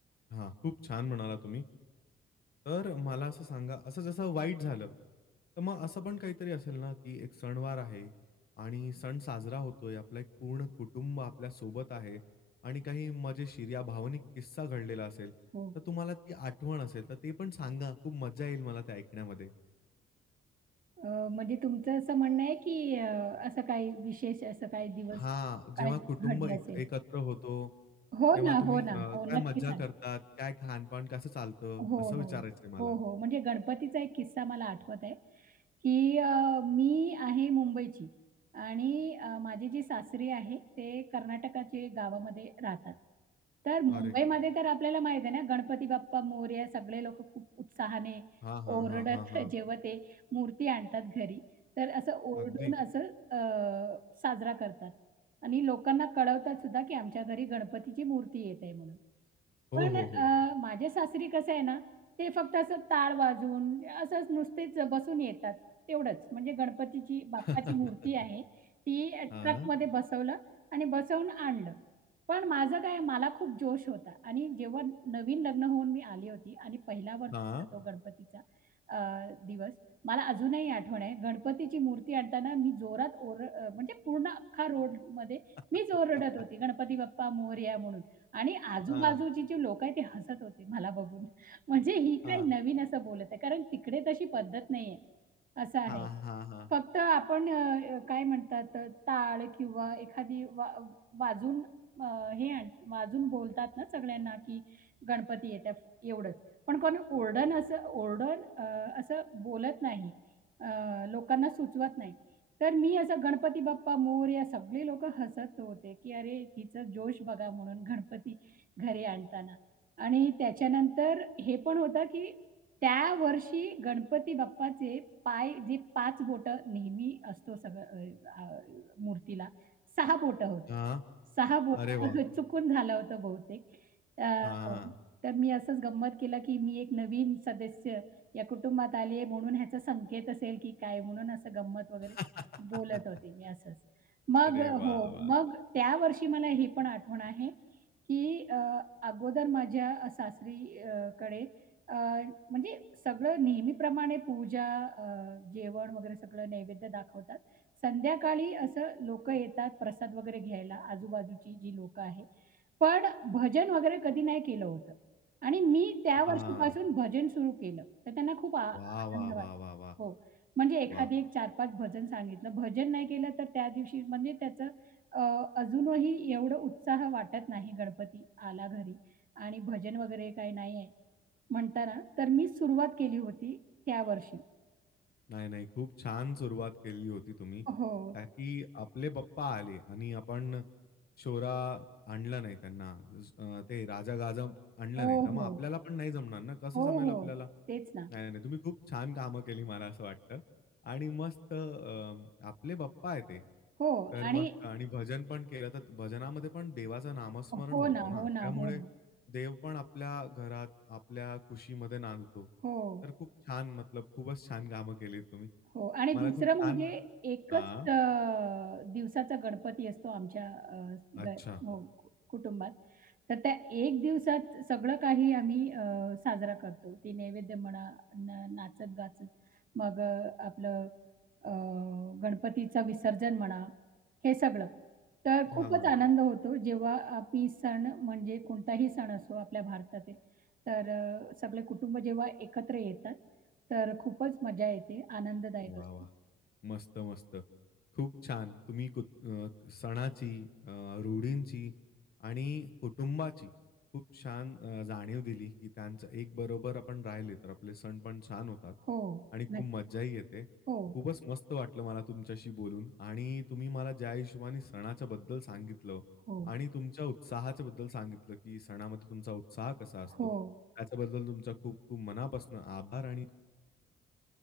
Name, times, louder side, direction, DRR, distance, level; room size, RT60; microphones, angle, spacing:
voice 1, 0.3-1.6 2.6-4.9 5.6-8.1 8.6-12.2 12.6-15.3 15.7-19.5 25.1-27.7 28.3-33.0 43.9-44.1 48.4-49.5 52.4-52.7 59.7-60.2 67.4-67.7 69.3-69.7 77.3-77.7 88.9-89.2 92.2-92.5 95.9-96.7 130.7-131.0 131.7-132.2 134.4-134.9 142.0-142.6 144.5-145.3 166.3-166.7 168.7-169.9 170.9-171.1 185.3-187.6 188.1-190.6 191.2-197.5 198.1-200.4 200.8-203.4 204.1-208.8 209.3-212.5 213.0-215.5 216.1-216.9 217.5-217.9 221.2-221.6 235.5-235.9 245.6-246.1 246.6-247.4 247.9-251.7 252.2-253.5 253.9-258.7 259.3-260.5 260.9-266.0 266.4-270.1 270.8-273.3, left 6 dB, 50° left, 11 dB, 1.7 m, -39 dB
voice 2, 21.0-25.2 25.8-26.8 28.1-29.8 31.8-32.4 32.8-35.2 35.8-38.1 38.5-42.9 43.6-48.2 48.7-51.4 51.8-54.9 55.4-59.0 59.7-61.9 62.2-65.6 65.9-68.5 68.9-70.4 70.7-71.8 72.3-77.3 77.7-78.0 78.3-78.4 78.9-79.7 80.0-85.4 85.7-88.0 88.3-95.0 95.6-96.1 96.7-101.7 102.0-104.6 105.0-106.4 106.7-110.2 110.6-112.2 112.6-118.4 118.8-119.6 120.0-122.4 122.8-129.5 130.0-130.6 131.4-133.6 134.2-134.9 135.2-138.1 138.3-142.2 142.6-143.7 144.3-147.5 148.1-151.5 151.9-157.4 157.8-162.2 162.8-164.8 165.4-169.5 170.0-170.2 170.6-174.7 175.1-179.0 179.4-180.9 181.5-183.6 183.9-184.4 187.7-188.2 195.0-195.6 196.7-197.3 197.7-198.1 203.8-204.5 207.5-208.9 212.6-213.1 215.7-221.9 222.3-222.7 223.3-229.3 229.7-231.0 231.4-233.7 234.2-234.7 235.2-240.2 240.7-243.2 243.7-245.8 258.9-259.6 260.7-260.9 266.3-266.5 270.2-270.6, right 7 dB, 45° right, 11 dB, 1.3 m, -33 dB
30.0 x 26.0 x 6.4 m, 1.3 s
cardioid pair, 90°, 20 cm